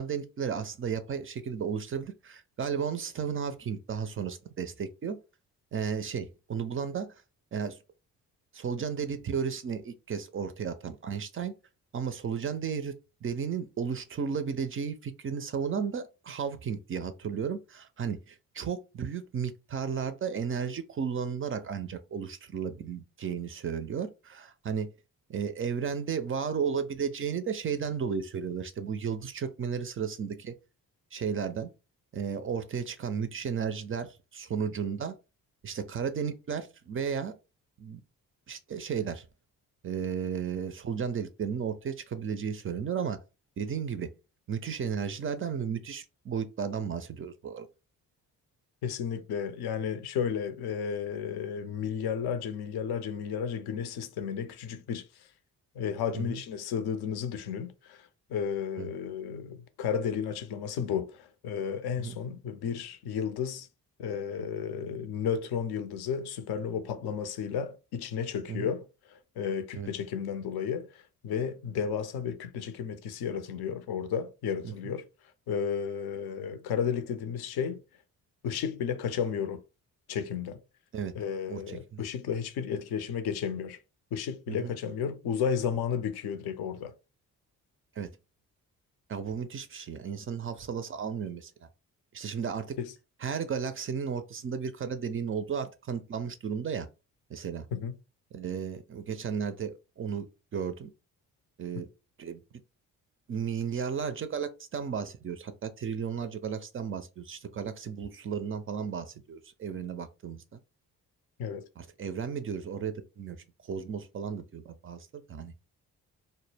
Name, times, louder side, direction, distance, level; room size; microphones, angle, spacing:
voice 1, 0.0-5.2 5.7-7.1 7.5-7.8 8.5-11.5 11.9-12.9 13.2-24.9 25.3-30.5 31.1-31.7 32.1-35.2 35.6-37.3 37.8-38.0 38.5-39.2 39.8-43.2 43.6-44.1 44.5-47.7 56.1-56.4 58.8-58.9 62.0-62.2 68.5-68.7 69.8-69.9 74.6-74.7 80.9-81.1 81.5-82.0 84.5-84.7 88.0-88.1 89.1-91.5 92.1-92.8 93.2-96.9 97.3-97.7 98.3-100.9 101.6-101.9 102.2-102.4 103.3-110.6 111.8-113.4 113.7-115.5, right 7 dB, 30° right, 0.4 m, -34 dB
voice 2, 48.8-55.1 55.8-63.7 64.0-75.0 75.5-77.8 78.4-79.6 80.1-80.6 81.1-83.8 84.1-86.9 92.8-92.9 97.7-97.9 111.4-111.6, left 7 dB, 60° left, 0.6 m, -33 dB
2.0 x 2.0 x 3.2 m
hypercardioid pair, 45°, 43 cm